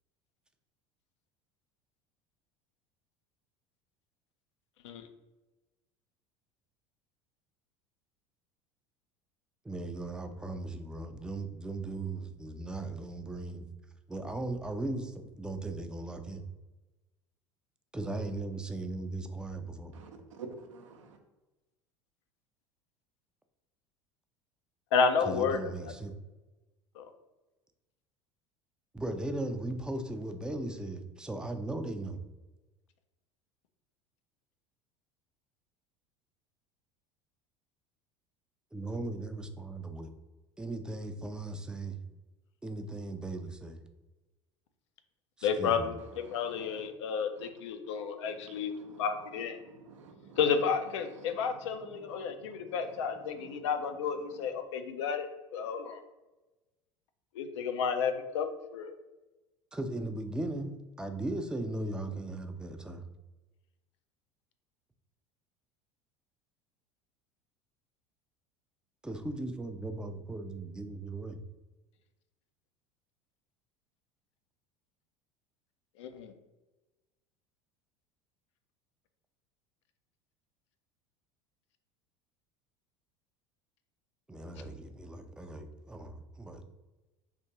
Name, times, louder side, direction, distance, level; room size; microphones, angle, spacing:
voice 1, 9.6-13.7 14.1-16.4 17.9-19.9 25.2-26.1 28.9-32.2 38.7-40.1 40.6-42.0 42.6-43.8 45.4-45.9 59.7-60.7 61.0-63.0 69.0-71.4 84.3-86.6, right 2 dB, 5° right, 0.4 m, -37 dB
voice 2, 19.9-21.2 46.2-46.9 47.4-47.5 48.2-49.1 49.6-50.4 51.0-53.7 54.0-54.5, right 4 dB, 75° right, 0.5 m, -51 dB
voice 3, 24.9-25.6 27.0-27.1 45.4-46.0 46.3-49.6 50.4-56.0 57.3-58.9 76.0-76.3, left 6 dB, 70° left, 0.4 m, -31 dB
3.4 x 2.5 x 2.9 m
figure-of-eight pair, 75°, 16 cm